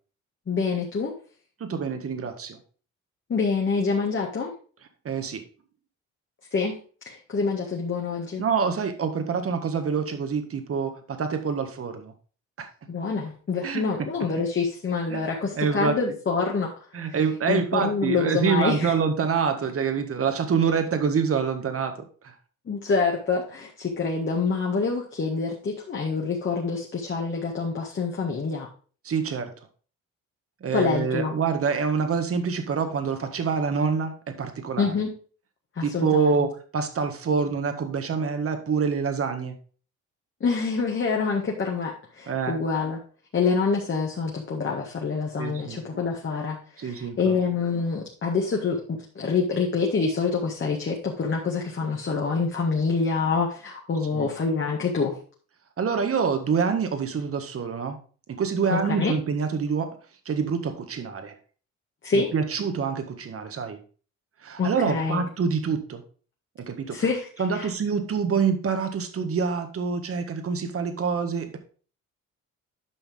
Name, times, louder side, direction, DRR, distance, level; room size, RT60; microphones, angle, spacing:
voice 1, 0.5-1.1 3.3-4.5 6.5-6.8 7.1-8.5 12.9-16.7 17.1-17.2 17.5-18.9 22.7-28.7 30.7-31.3 34.8-35.1 35.8-36.5 40.4-43.0 43.3-55.2 58.7-59.1 62.0-62.3 64.6-65.2 66.9-67.3 67.5-67.7, left 4 dB, 40° left, -1 dB, 1.9 m, -26 dB
voice 2, 1.6-2.6 5.1-5.4 8.4-12.1 12.6-12.7 13.6-13.8 15.1-16.0 16.9-22.3 29.0-29.5 30.6-34.9 35.8-39.6 42.3-42.6 45.4-45.8 46.8-47.4 54.1-54.3 55.8-58.0 58.3-59.9 60.3-61.3 62.1-63.8 64.4-66.0 66.6-67.0 67.4-71.6, right 6 dB, 50° right, 7 dB, 1.7 m, -26 dB
10.0 x 5.7 x 3.8 m, 0.40 s
cardioid pair, 90°, 30 cm